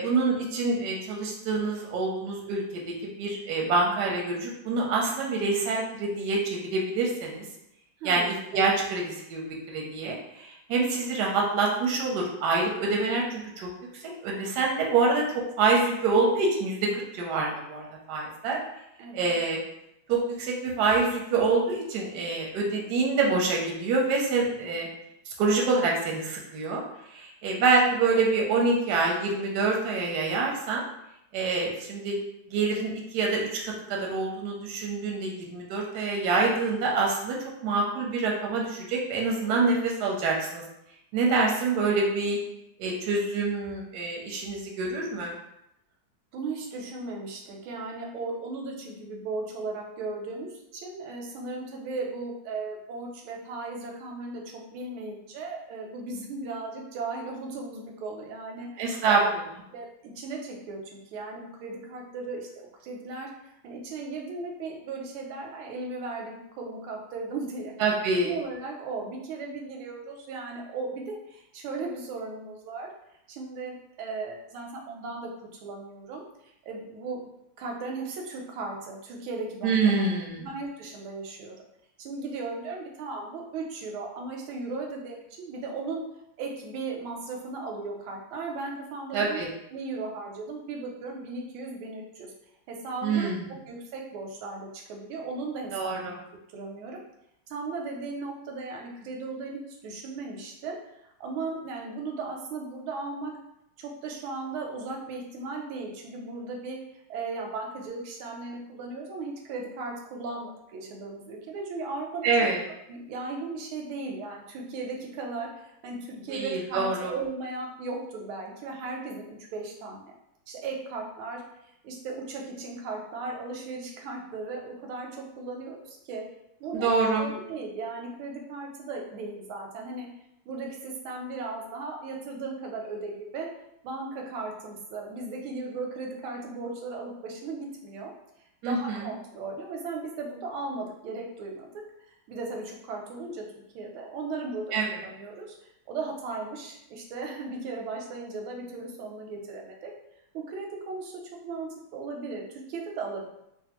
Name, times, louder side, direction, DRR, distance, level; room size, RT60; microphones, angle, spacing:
voice 1, 0.0-7.5 8.0-13.7 14.2-18.6 19.1-19.6 20.1-24.9 25.3-26.8 27.1-30.8 31.3-32.2 32.5-37.4 37.6-40.6 41.1-42.4 42.8-45.3 58.8-59.4 67.8-68.3 79.6-80.5 89.1-89.5 93.0-93.4 95.7-96.2 112.2-112.6 116.3-117.1 126.7-127.3 138.6-139.1 144.7-144.9, right 3 dB, 70° right, -1 dB, 1.0 m, -26 dB
voice 2, 8.0-8.4 19.0-19.3 28.1-28.3 46.3-59.3 59.7-59.9 60.2-67.7 68.2-72.9 73.3-76.2 76.6-77.2 77.6-80.1 80.4-81.6 82.0-86.0 86.4-89.4 89.7-92.3 92.7-96.2 96.5-97.0 97.5-103.3 103.8-112.3 112.9-119.2 119.5-120.1 120.5-121.4 121.8-126.2 126.6-126.9 127.2-130.1 130.5-133.5 133.8-138.1 138.6-141.8 142.3-143.4 143.7-144.6 145.0-145.5 145.9-149.9 150.3-151.1 151.4-153.3, right 3 dB, 90° right, 1 dB, 1.5 m, -36 dB
3.3 x 2.1 x 2.9 m, 0.81 s
omnidirectional pair, 2.2 m